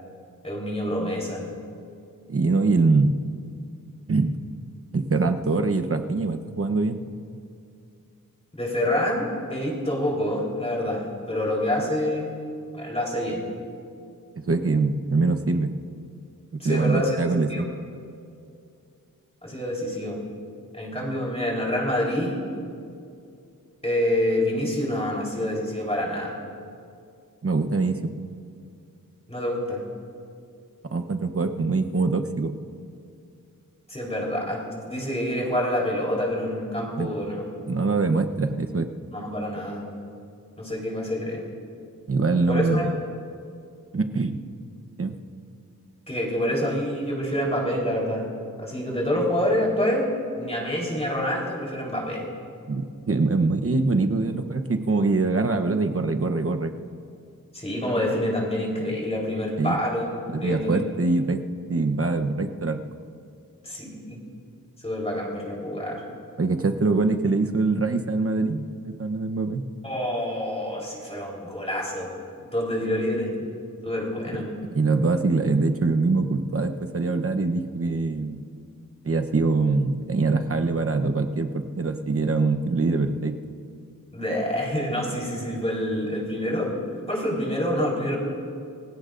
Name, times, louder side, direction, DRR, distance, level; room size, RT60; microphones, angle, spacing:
voice 1, 0.4-1.4 8.5-12.3 12.7-13.4 16.6-17.2 17.5-17.6 19.4-20.2 20.7-22.4 23.8-26.3 29.3-29.8 33.9-37.4 39.1-39.8 40.6-41.4 42.5-42.9 46.1-48.3 48.6-52.3 57.5-60.1 60.4-60.8 63.6-64.2 64.8-66.0 69.8-72.1 72.5-73.3 73.8-74.5 84.1-86.7 87.1-88.2, left 1 dB, 20° left, -3 dB, 4.0 m, -27 dB
voice 2, 2.3-3.2 4.1-4.3 4.9-7.0 14.4-15.7 16.5-17.7 27.4-28.1 30.9-32.5 37.0-37.1 37.7-38.9 42.1-42.9 43.9-44.4 45.0-45.1 52.7-56.7 59.6-59.8 60.3-61.4 61.7-62.8 66.4-69.6 74.7-78.4 79.0-83.4, right 3 dB, 40° right, 6 dB, 0.9 m, -23 dB
28.0 x 16.5 x 2.6 m, 2.4 s
cardioid pair, 60°, 34 cm